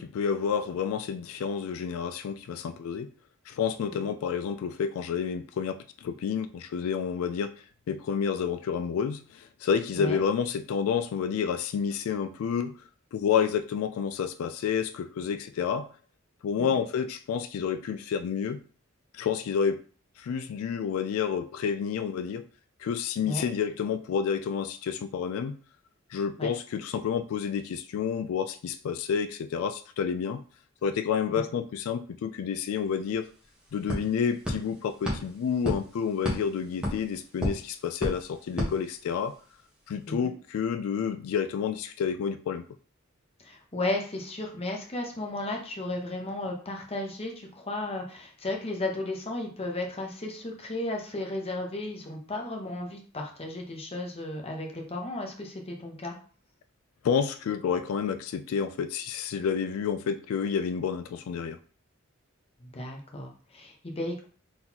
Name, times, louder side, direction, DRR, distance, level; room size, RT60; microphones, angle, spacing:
voice 1, 0.0-3.1 3.5-7.5 7.9-12.8 13.1-15.9 16.4-18.6 19.1-19.8 20.2-22.5 22.8-25.6 26.1-30.4 30.8-33.3 33.7-39.3 39.9-42.6 57.0-61.6, left 7 dB, 90° left, 10 dB, 0.3 m, -29 dB
sound 1, 32.8-32.9 33.1-39.5, equal, 5° right, 1.3 m, -35 dB
voice 2, 43.4-56.1 62.6-64.2, left 2 dB, 30° left, 1 dB, 0.9 m, -34 dB
3.9 x 3.8 x 2.9 m, 0.42 s
head